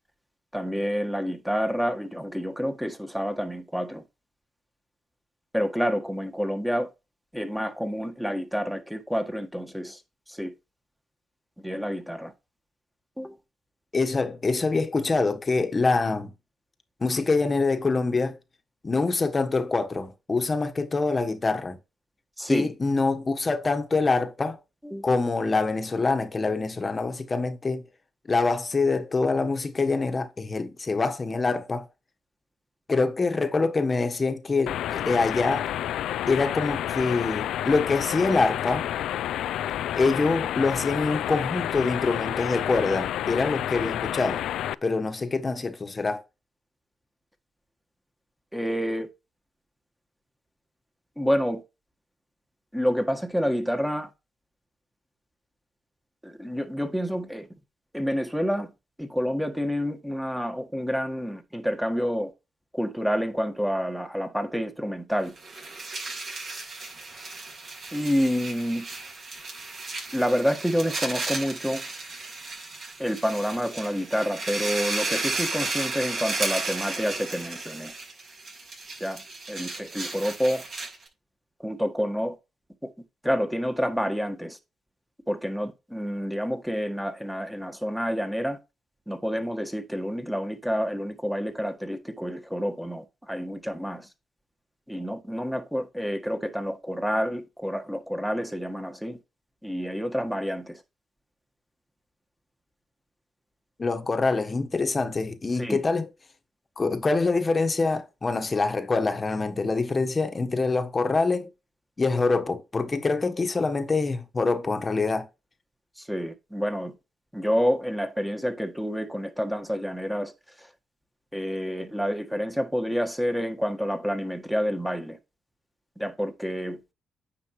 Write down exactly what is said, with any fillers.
También la guitarra, yo- aunque yo creo que se usaba también cuatro. Pero claro, como en Colombia es más común la guitarra que el cuatro, entonces sí, y es la guitarra. Eso, eso había escuchado, que la música llanera de Colombia no usa tanto el cuatro, usa más que todo la guitarra y Sí, no usa tanto el arpa como la venezolana, que la venezolana básicamente la base de toda la música llanera es el, se basa en el arpa. Creo que recuerdo que me decían que eh, allá era como que lo que hacía el arpa, ellos lo hacían en un conjunto de instrumentos de cuerda, era lo que había escuchado, pero no sé qué tan cierto será. eh, bueno, lo que pasa es que la guitarra, yo, yo pienso que en Venezuela y Colombia tienen una- un gran intercambio cultural en cuanto a la, a la parte instrumental. Y la verdad es que yo desconozco mucho el panorama con la guitarra, pero lo que sí soy consciente es en cuanto a la temática que te mencioné. Ya, el, el joropo junto con, no, claro, tiene otras variantes, porque no, mm, digamos que en la, en la- en la zona llanera no podemos decir que el único, la única, el único baile característico es el joropo, no, hay muchas más. Y no, no me acuerdo, creo que están los corral, corra- los corrales se llaman así, y hay otras variantes. Los corrales, interesantes. ¿Y qué Sí, tal? es- cu- ¿Cuál es la diferencia? Bueno, si las recuerdas realmente, la diferencia entre los corrales y el joropo, porque creo que aquí solamente es joropo en realidad. sí. Bueno, yo en la experiencia que tuve con estas danzas llaneras, eh, la diferencia podría ser en cuanto a la planimetría del baile, ya porque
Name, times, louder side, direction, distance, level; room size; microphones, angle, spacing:
voice 1, 0.5-4.0 5.5-6.9 7.3-10.0 10.3-10.5 11.6-12.3 13.2-13.4 22.4-22.7 24.8-25.0 48.5-49.1 51.2-51.6 52.7-54.1 56.2-57.5 57.9-58.7 59.0-62.3 62.7-65.3 67.9-68.9 70.1-71.8 73.0-77.9 79.0-79.2 79.5-80.6 81.6-82.3 83.2-84.6 85.3-88.6 89.1-94.1 94.9-99.2 99.6-100.8 105.5-105.8 116.0-116.9 117.3-120.3 120.6-120.7 121.3-125.2 126.0-126.8, equal, 5° right, 1.6 m, -28 dB
voice 2, 13.9-16.3 17.0-18.4 18.8-21.8 22.5-24.6 25.0-27.8 28.3-31.8 32.9-35.7 36.3-38.9 39.9-44.4 44.8-46.2 103.8-106.1 106.8-111.5 112.0-115.3, left 3 dB, 30° left, 1.3 m, -25 dB
sound 1, 34.7-44.7, left 12 dB, 85° left, 0.3 m, -30 dB
sound 2, 65.3-81.1, right 3 dB, 55° right, 5.2 m, -34 dB
9.7 x 6.4 x 3.2 m
cardioid pair, 85°, 0 cm